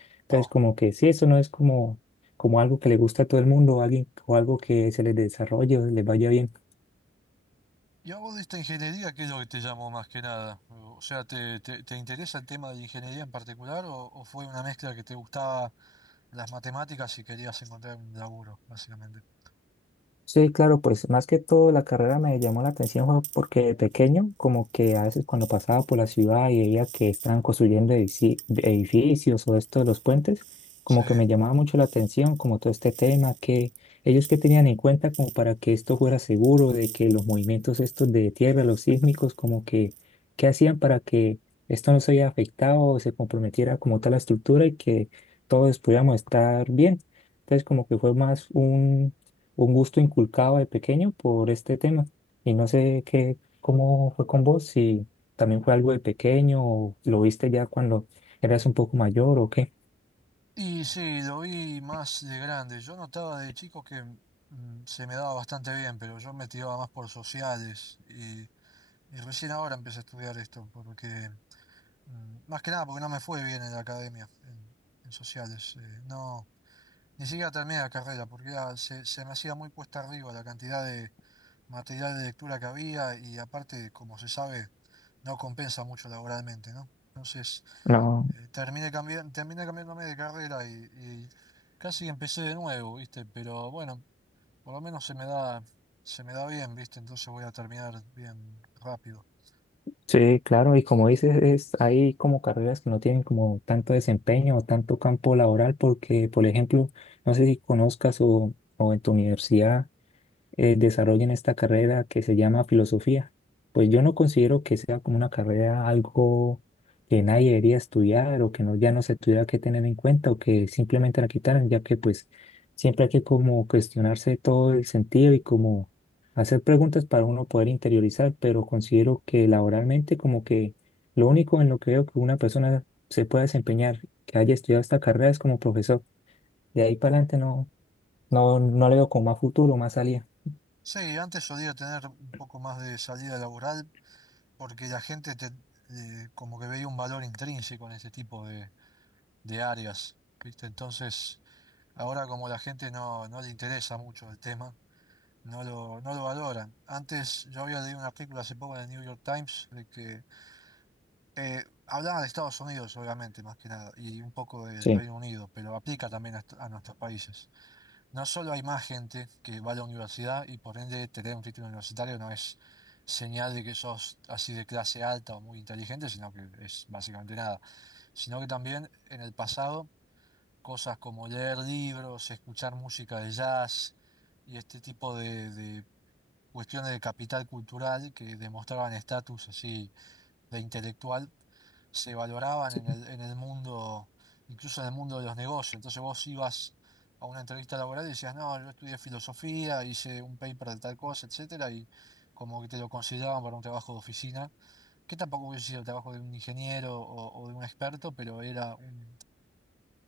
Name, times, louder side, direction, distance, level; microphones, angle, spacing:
voice 1, 0.3-2.0 2.4-6.5 20.3-30.4 30.9-33.7 34.1-39.9 40.4-41.4 41.7-45.1 45.5-47.0 47.5-49.1 49.6-52.1 52.5-53.3 53.6-55.0 55.4-58.0 58.4-59.7 87.9-88.3 100.1-106.9 107.3-108.5 108.8-109.8 110.6-113.3 113.7-116.6 117.1-122.2 122.8-125.8 126.4-130.7 131.2-132.8 133.1-134.0 134.3-136.0 136.7-137.7 138.3-140.2 140.5-140.6 164.8-165.0, left 3 dB, 30° left, 0.4 m, -22 dB
voice 2, 8.0-19.2 30.9-31.2 60.6-64.2 64.5-71.8 72.1-74.6 75.0-76.4 76.7-76.9 77.2-84.7 84.9-86.9 87.2-87.9 88.4-91.5 91.8-94.0 94.7-95.7 96.1-99.2 140.8-145.6 145.9-148.7 149.4-150.1 150.4-154.7 155.4-160.8 161.4-179.9 180.6-183.9 184.5-185.8 186.5-190.3 190.5-191.3 191.6-196.7 197.2-209.2, right 2 dB, 20° right, 5.7 m, -37 dB
sound 1, 22.1-23.5 23.9-24.0 24.4-27.4 28.0-29.1 29.5-33.8 34.1-34.7 35.1-35.4 35.7-38.1 38.5-39.6 39.9-40.1, right 17 dB, 90° right, 7.0 m, -43 dB
head